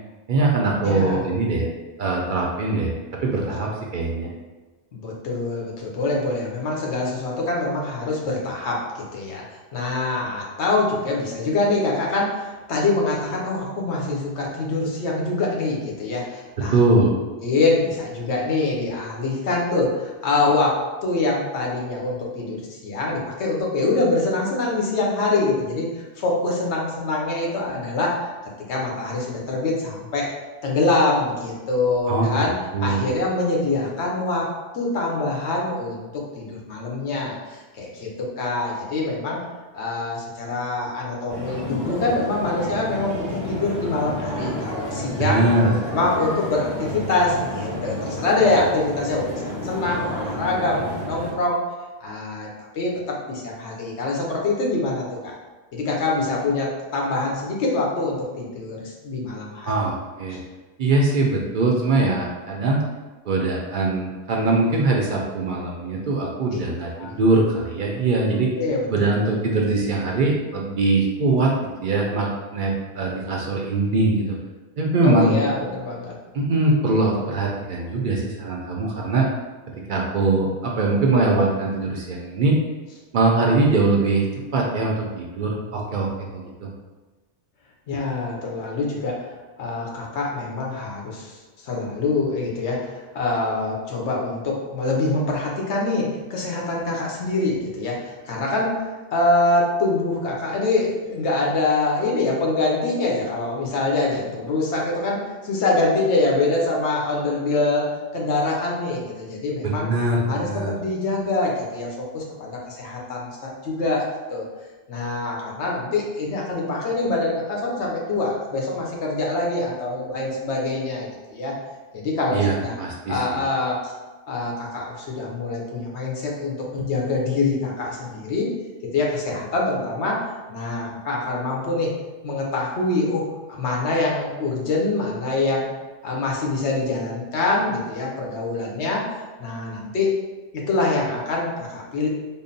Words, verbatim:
Kayaknya akan aku Iya. ini deh, eee, terapin deh, tapi bertahap sih kayaknya. Betul betul, boleh boleh. Memang segala sesuatu kan memang harus bertahap gitu ya. Nah, atau juga bisa juga nih Kakak kan tadi mengatakan, "Oh aku masih suka tidur siang juga nih," gitu ya. Nah Betul. mungkin bisa juga nih dialihkan tuh, eee, waktu yang tadinya untuk tidur siang dipakai untuk ya udah bersenang-senang di siang hari gitu. Jadi fokus senang-senangnya itu adalah ketika matahari sudah terbit sampai tenggelam gitu. Oh Dan gitu. akhirnya menyediakan waktu tambahan untuk tidur malamnya, kayak gitu, Kak. Jadi memang, eee, secara anatomi tubuh kan memang manusia memang butuh tidur di malam hari. Kalau siang Benar. memang untuk beraktivitas gitu. Terserah deh aktivitasnya mau senang-senang, olahraga, mau nongkrong, eee, tapi tetap di siang hari. Kalau seperti itu gimana tuh, Kak? Jadi Kakak bisa punya tambahan sedikit waktu untuk tidur s di malam hari. Oke. Iya sih betul, cuma ya kadang godaan karena mungkin hari Sabtu malamnya tuh aku udah nggak Iya. tidur kali ya, iya jadi Oke, betul godaan untuk betul. tidur di siang hari lebih kuat gitu ya, magnet, eee, di kasur ini gitu. Tapi Oh memang iya, bener banget. mhm, perlu aku perhatikan juga sih saran kamu karena ketika aku, apa ya, mungkin melewatkan tidur siang ini, malam harinya jauh lebih cepat ya untuk tidur. Oke oke kalau gitu. Ya, terlalu juga, eee, Kakak memang harus selalu eh, gitu ya, eee, coba untuk me lebih memperhatikan nih kesehatan Kakak sendiri gitu ya. Karena kan, eee, tubuh Kakak ini nggak ada ini ya, penggantinya ya. Kalau misalnya jantung rusak itu kan susah gantinya ya, beda sama onderdil kendaraan nih gitu. Jadi memang Benar harus tetap benar. dijaga gitu ya, fokus kepada kesehatan sa juga gitu. Nah, karena nanti ini akan dipakai nih badan Kakak kan sampai tua, besok masih kerja lagi atau lain sebagainya gitu ya. Jadi kalau Iya, sudah pasti sih. heeh, eee, Kakak sudah mulai punya mindset untuk menjaga diri Kakak sendiri gitu ya, kesehatan terutama, nah Kakak akan mampu nih mengetahui, oh mana yang urgent, mana yang, eee, masih bisa dijalankan gitu ya pergaulannya. Nah, nanti itulah yang akan Kakak pilih.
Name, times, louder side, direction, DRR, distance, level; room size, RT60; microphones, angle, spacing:
voice 1, 0.3-1.7 2.0-4.3 16.7-17.2 32.1-33.1 45.2-45.7 59.7-60.4 60.8-62.8 63.3-68.5 68.9-74.4 74.8-75.4 76.3-79.3 79.9-82.6 83.1-84.2 84.5-86.7 109.6-110.8 122.3-123.4, right 2 dB, 60° right, -2 dB, 0.6 m, -22 dB
voice 2, 0.8-1.3 4.9-9.4 9.7-17.1 17.4-28.3 28.7-30.3 30.6-32.5 32.8-34.5 34.7-39.4 39.7-45.4 45.8-51.6 52.0-52.5 52.7-55.3 55.7-59.9 60.3-60.4 66.9-67.2 68.6-68.9 75.0-76.2 87.9-89.3 89.6-91.4 91.6-98.7 99.1-107.9 108.1-109.9 110.3-114.4 114.9-121.5 121.9-122.7 123.1-123.9 124.3-128.5 128.9-131.9 132.2-135.7 136.0-140.1 140.5-142.1, left 2 dB, 80° left, -2 dB, 1.1 m, -24 dB
sound 1, 41.3-51.3, left 1 dB, 30° left, 1.1 m, -30 dB
3.8 x 2.0 x 3.9 m, 1.2 s
omnidirectional pair, 1.1 m